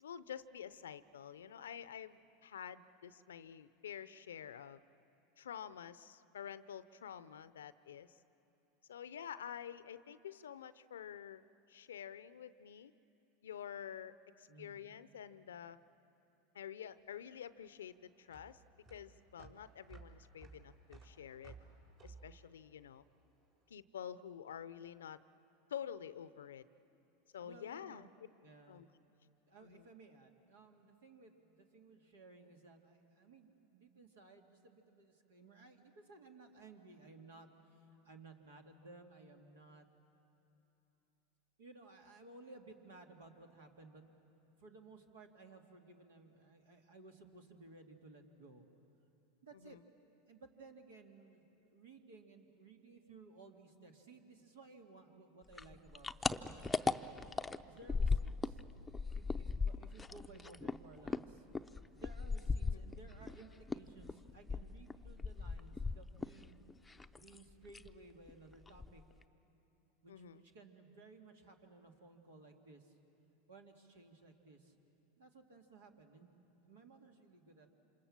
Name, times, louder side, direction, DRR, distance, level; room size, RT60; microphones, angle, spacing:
voice 1, 0.0-4.8 5.4-8.1 8.9-12.9 13.4-15.8 16.5-18.6 18.9-21.6 22.0-23.0 23.7-25.2 25.7-26.6 27.3-28.1 28.7-28.9 29.6-29.8 49.5-49.8 62.6-62.8 70.1-70.4, left 9 dB, 80° left, 16 dB, 0.6 m, -49 dB
voice 2, 14.5-14.9 27.4-28.1 28.4-28.8 29.5-39.9 41.6-44.0 44.4-48.7 49.4-49.8 50.3-51.4 51.7-57.3 57.7-58.6 59.1-61.5 61.9-66.6 67.2-69.0 70.0-73.0 73.5-74.7 75.2-77.7, right 3 dB, 80° right, 4 dB, 2.3 m, -58 dB
sound 1, 17.0-23.5, right 4 dB, 50° right, 4.3 m, -58 dB
sound 2, 55.5-58.6 58.9-63.3 63.7-66.4 66.7-67.4 67.7-67.9 68.3-68.4 68.7-69.2, left 4 dB, 10° left, 0.6 m, -37 dB
27.5 x 26.5 x 7.3 m, 2.9 s
hypercardioid pair, 90°, 0 cm